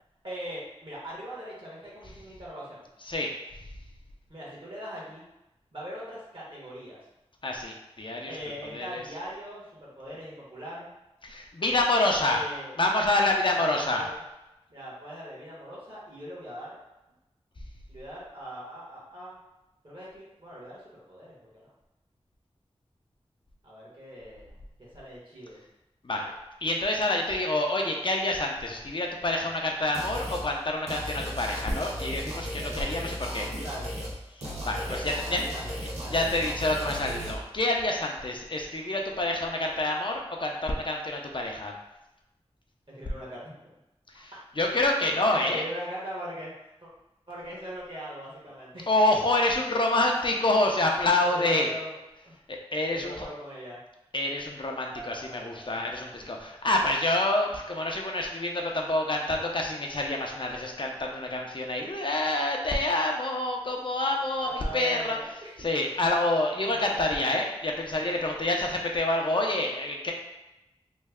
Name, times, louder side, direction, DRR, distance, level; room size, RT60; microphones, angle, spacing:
voice 1, 0.2-2.8 4.3-5.2 5.7-7.0 8.2-10.9 12.2-12.7 13.5-14.2 14.7-16.8 17.9-19.4 19.8-21.7 23.6-25.6 32.6-33.1 33.3-34.1 34.8-36.5 42.9-43.6 44.8-46.9 47.3-48.8 51.2-51.9 52.2-52.3 52.9-53.8 54.9-55.8 64.4-65.7 66.7-67.2, equal, 50° right, -6 dB, 1.4 m, -41 dB
voice 2, 7.4-8.4 8.7-9.0 11.2-12.4 12.8-14.0 26.0-26.3 26.6-33.5 34.4-35.4 36.1-41.7 44.1-45.6 48.9-51.7 52.5-53.3 54.1-65.2 65.6-70.1, left 2 dB, 50° left, 1 dB, 0.6 m, -27 dB
sound 1, 29.9-30.5 30.9-34.2 34.4-37.3, equal, 85° right, 0.8 m, -35 dB
3.2 x 2.2 x 3.5 m, 0.95 s
cardioid pair, 40°, 11 cm